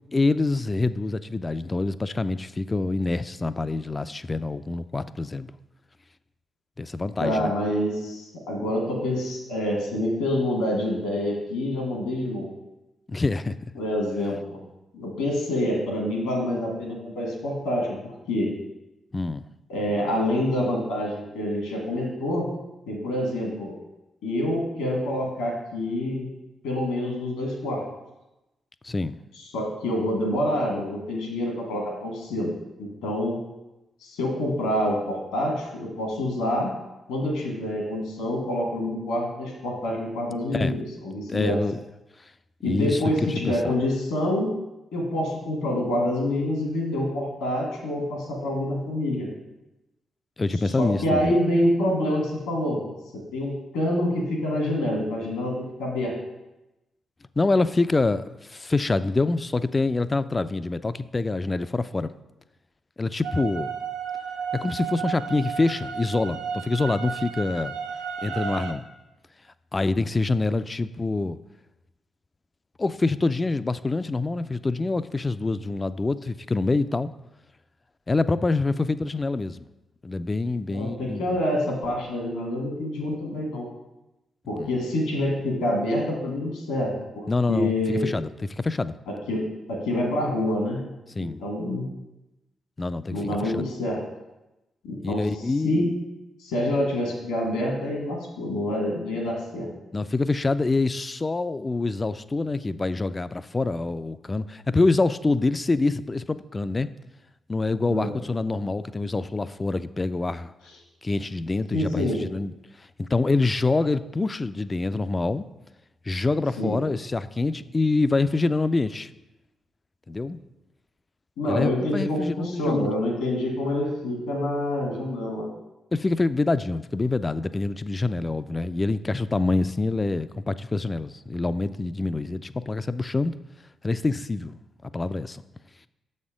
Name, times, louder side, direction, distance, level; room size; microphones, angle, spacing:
voice 1, 0.1-5.5 6.8-7.5 13.1-13.6 19.1-19.4 28.8-29.2 40.5-40.7 41.3-41.8 42.6-43.0 43.5-43.8 50.4-51.3 57.4-62.1 63.0-63.7 64.5-67.7 68.2-68.9 69.7-71.4 72.8-77.1 78.1-79.7 80.0-81.4 84.6-84.7 87.3-89.0 91.2-91.4 92.8-93.1 93.4-93.7 95.0-95.9 99.9-106.9 107.5-110.5 111.0-112.5 113.0-115.4 116.1-119.1 120.1-120.4 121.5-122.9 125.9-133.3 133.8-134.6 134.9-135.4, left 3 dB, 30° left, 0.3 m, -26 dB
voice 2, 7.2-12.5 13.7-14.6 14.9-18.0 18.3-18.5 19.7-22.5 22.9-23.7 24.2-26.3 26.6-27.8 29.5-32.5 32.8-33.4 34.0-36.7 37.1-41.6 42.6-44.5 44.9-49.3 50.8-52.8 53.1-56.1 80.7-83.7 84.5-88.1 89.1-89.4 89.7-90.8 91.2-91.8 93.1-94.0 94.8-95.3 95.6-95.9 96.4-99.7 107.9-108.1 111.7-112.2 116.6-116.8 121.4-125.5, left 1 dB, 85° left, 1.5 m, -27 dB
sound 1, 63.2-68.7, right 6 dB, 90° right, 0.5 m, -33 dB
6.9 x 4.3 x 5.0 m
hypercardioid pair, 45°, 0 cm